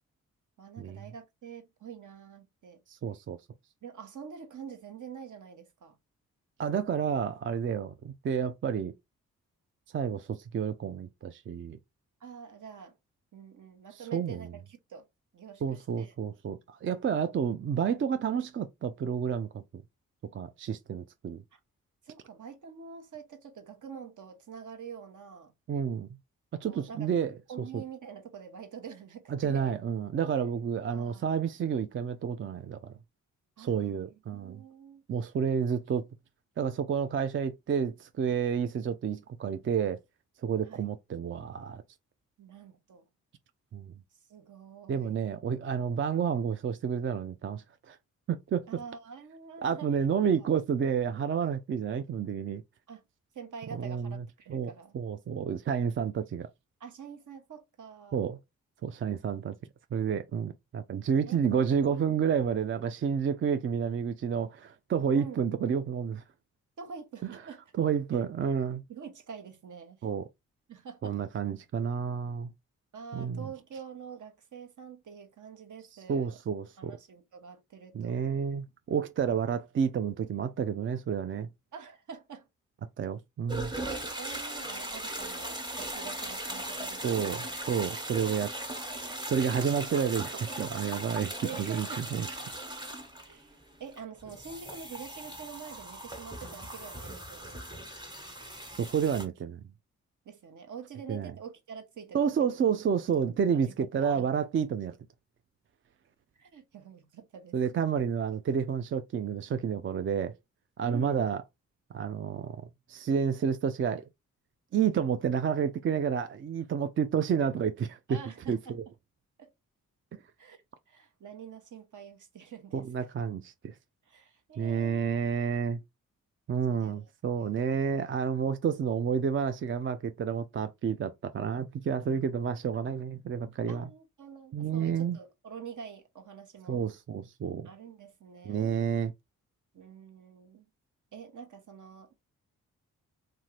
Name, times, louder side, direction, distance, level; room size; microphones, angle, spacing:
voice 1, 0.6-2.8 3.8-6.0 12.2-12.9 13.3-15.0 15.3-16.2 21.5-21.6 22.0-25.5 26.7-27.1 27.5-29.7 30.9-31.3 33.6-35.0 40.6-40.9 42.4-43.1 44.3-45.2 48.7-49.9 50.4-50.5 52.9-53.0 53.3-55.0 56.8-58.2 61.3-61.6 65.1-65.4 66.8-67.6 68.9-70.1 70.7-71.2 72.9-76.4 76.8-78.4 79.3-79.4 81.7-82.5 83.7-87.5 91.4-92.4 93.2-97.6 100.2-102.6 103.5-103.7 104.0-104.3 106.4-107.6 110.8-111.3 118.1-118.9 119.4-119.5 120.4-120.6 120.9-123.1 124.0-125.0 126.7-127.1 127.4-127.7 133.7-136.8 137.6-138.8 139.7-140.7 141.1-142.1, right 7 dB, 55° right, 0.9 m, -46 dB
voice 2, 2.9-3.4 6.6-8.9 9.9-11.8 14.1-14.5 15.6-19.5 19.7-19.8 20.3-21.4 25.7-26.1 26.6-27.3 27.7-27.8 29.3-32.8 33.6-34.6 35.1-36.0 36.6-40.0 40.4-41.8 43.7-43.9 44.9-48.0 48.3-48.7 49.6-52.6 53.7-54.2 54.5-56.5 58.1-58.4 58.8-59.6 59.9-66.2 67.8-68.8 70.0-70.3 71.0-72.5 73.1-73.4 76.1-76.9 77.9-81.5 83.0-83.7 87.0-87.4 87.7-88.5 89.3-92.3 98.8-99.6 101.1-101.3 102.1-105.0 107.5-110.3 110.8-111.4 111.9-114.0 114.7-118.2 118.5-118.8 122.7-123.7 124.6-125.8 126.5-133.8 134.5-135.2 136.7-137.7 138.4-139.1, right 7 dB, 35° right, 0.4 m, -30 dB
sound 1, 83.5-99.2, right 1 dB, 10° right, 1.1 m, -39 dB
2.7 x 2.5 x 3.1 m
supercardioid pair, 45°, 36 cm